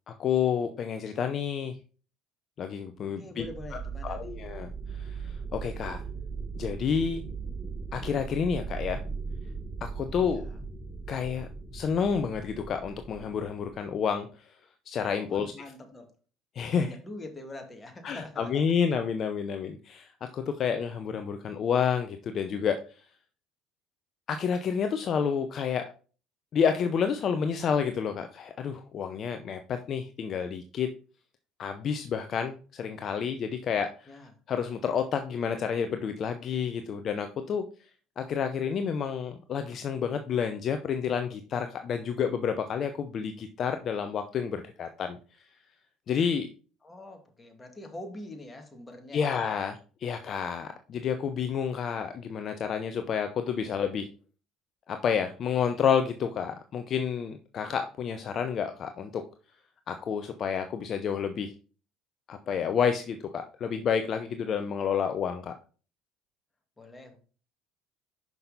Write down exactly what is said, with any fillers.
Aku pengen cerita nih, lagi Oke, nge boleh boleh, banget gimana nih? soalnya. Oke Kak, jadi akhir-akhir ini ya Kak ya, aku tuh Iya. kayak seneng banget gitu Kak untuk menghambur-hamburkan uang secara Waduh impulsif. mantap dong, banyak duit ya berarti ya? Amin amin amin amin. Aku tuh kayak ngehambur-hamburkan uang gitu dan juga akhir-akhirnya tuh selalu kayak di akhir bulan tuh selalu menyesal gitu loh Kak, kayak, "Aduh uangnya mepet nih, tinggal dikit." Habis bahkan seringkali, jadi kayak Ya. harus muter otak gimana caranya dapat duit lagi gitu. Dan aku tuh akhir-akhir ini memang lagi seneng banget belanja perintilan gitar Kak, dan juga beberapa kali aku beli gitar dalam waktu yang berdekatan. Jadi Oh oke, berarti hobi ini ya sumbernya iya ya? iya Kak, jadi aku bingung Kak, gimana caranya supaya aku tuh bisa lebih, apa ya, mengontrol gitu Kak. Mungkin Kakak punya saran nggak Kak untuk aku supaya aku bisa jauh lebih apa ya, wise gitu, Kak, lebih baik lagi gitu dalam mengelola uang, Kak. Boleh.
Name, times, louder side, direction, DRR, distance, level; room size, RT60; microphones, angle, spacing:
voice 1, 0.1-1.7 2.6-3.5 4.0-6.0 6.6-7.2 7.9-9.0 9.8-10.5 11.1-11.5 11.7-14.3 14.9-15.6 16.6-16.9 18.0-20.1 20.3-22.8 24.3-25.9 26.5-30.9 31.6-34.1 34.5-37.6 38.2-45.2 46.1-46.5 49.1-49.7 50.0-54.1 54.9-59.2 59.9-61.5 62.3-65.5, left 7 dB, 50° left, 7 dB, 0.6 m, -29 dB
voice 2, 3.2-4.3 10.2-10.6 15.2-16.1 16.6-18.7 34.1-34.3 46.8-49.6 66.8-67.2, left 1 dB, 20° left, 4 dB, 2.0 m, -44 dB
sound 1, 3.4-14.0, right 5 dB, 15° right, 1.0 m, -38 dB
6.0 x 5.3 x 4.0 m, 0.38 s
hypercardioid pair, 70°, 0 cm